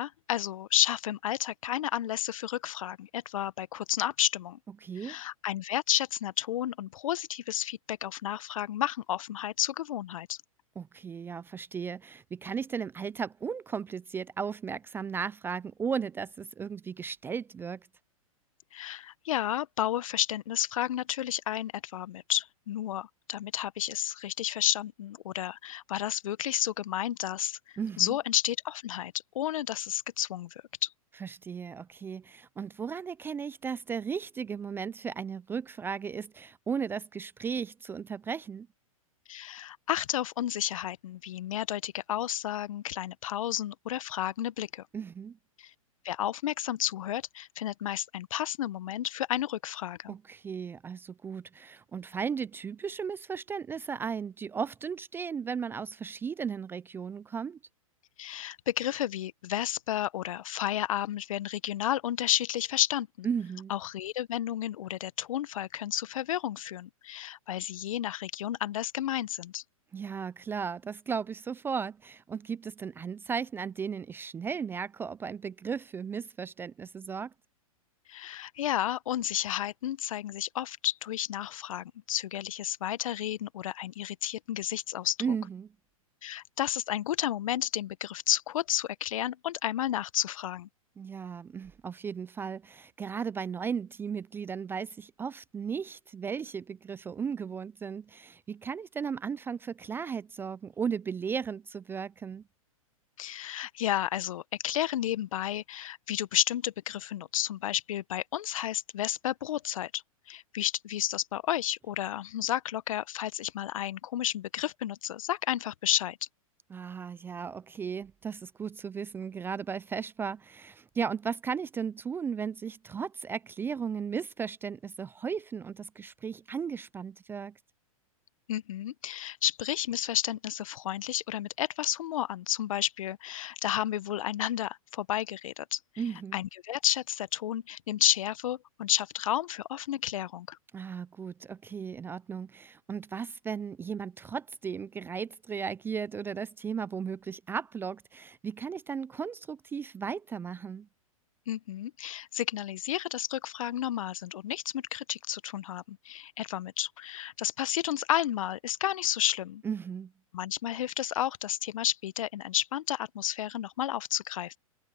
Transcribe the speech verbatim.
Also schaffe im Alltag keine Anlässe für Rückfragen, etwa bei kurzen Abstimmungen. Okay. Ein wertschätzender Ton und positives Feedback auf Nachfragen machen Offenheit zur Gewohnheit. Okay, ja, verstehe. Wie kann ich denn im Alltag unkompliziert aufmerksam nachfragen, ohne dass es irgendwie gestellt wirkt? Ja, baue Verständnisfragen natürlich ein, etwa mit nur, damit habe ich es richtig verstanden oder war das wirklich so gemeint, dass Mhm. so entsteht Offenheit, ohne dass es gezwungen wirkt. Verstehe, okay. Und woran erkenne ich, dass der richtige Moment für eine Rückfrage ist, ohne das Gespräch zu unterbrechen? Achte auf Unsicherheiten wie mehrdeutige Aussagen, kleine Pausen oder fragende Blicke. Mhm. Wer aufmerksam zuhört, findet meist einen passenden Moment für eine Rückfrage. Okay, also gut. Und fallen dir typische Missverständnisse ein, die oft entstehen, wenn man aus verschiedenen Regionen kommt? Begriffe wie Vesper oder Feierabend werden regional unterschiedlich verstanden. Mhm. Auch Redewendungen oder der Tonfall können zu Verwirrung führen, weil sie je nach Region anders gemeint sind. Ja, klar, das glaube ich sofort. Und gibt es denn Anzeichen, an denen ich schnell merke, ob ein Begriff für Missverständnisse sorgt? Ja, Unsicherheiten zeigen sich oft durch Nachfragen, zögerliches Weiterreden oder einen irritierten Gesichtsausdruck. Mhm. Das ist ein guter Moment, den Begriff zu kurz zu erklären und einmal nachzufragen. Ja, mm, auf jeden Fall. Gerade bei neuen Teammitgliedern weiß ich oft nicht, welche Begriffe ungewohnt sind. Wie kann ich denn am Anfang für Klarheit sorgen, ohne belehrend zu wirken? Ja, also erkläre nebenbei, wie du bestimmte Begriffe nutzt. Zum Beispiel bei uns heißt Vesper Brotzeit. Wie, st- wie ist das bei euch? Oder sag locker, falls ich mal einen komischen Begriff benutze, sag einfach Bescheid. Ah, ja, okay, das ist gut zu wissen, gerade bei Feschbar. Ja, und was kann ich denn tun, wenn sich trotz Erklärungen Missverständnisse häufen und das Gespräch angespannt wirkt? Mhm. Sprich Missverständnisse freundlich oder mit etwas Humor an. Zum Beispiel, da haben wir wohl einander vorbeigeredet. Mhm. Ein gewertschätzter Ton nimmt Schärfe und schafft Raum für offene Klärung. Ah, gut, okay, in Ordnung. Und was, wenn jemand trotzdem gereizt reagiert oder das Thema womöglich ablockt? Wie kann ich dann konstruktiv weitermachen? Mhm. Signalisiere, dass Rückfragen normal sind und nichts mit Kritik zu tun haben. Etwa mit, das passiert uns allen mal, ist gar nicht so schlimm. Mhm. Manchmal hilft es auch, das Thema später in entspannter Atmosphäre nochmal aufzugreifen.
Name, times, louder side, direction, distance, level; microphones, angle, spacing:
voice 1, 0.0-4.6 5.0-10.4 18.7-27.6 28.0-30.9 39.3-44.8 45.6-45.7 46.0-50.1 58.2-63.3 63.7-69.6 78.1-85.2 86.2-90.7 103.2-110.0 110.3-116.2 128.5-135.8 136.3-140.6 151.5-159.6 160.3-164.6, left 12 dB, 65° left, 1.2 m, -31 dB
voice 2, 4.8-5.2 10.8-17.9 27.8-28.1 31.2-38.7 44.9-45.4 50.1-57.6 63.2-63.7 69.9-77.3 85.2-85.7 91.0-102.4 116.7-127.5 136.0-136.4 140.7-150.9 159.6-160.1, right 6 dB, 10° right, 0.4 m, -36 dB
hypercardioid pair, 120°, 18 cm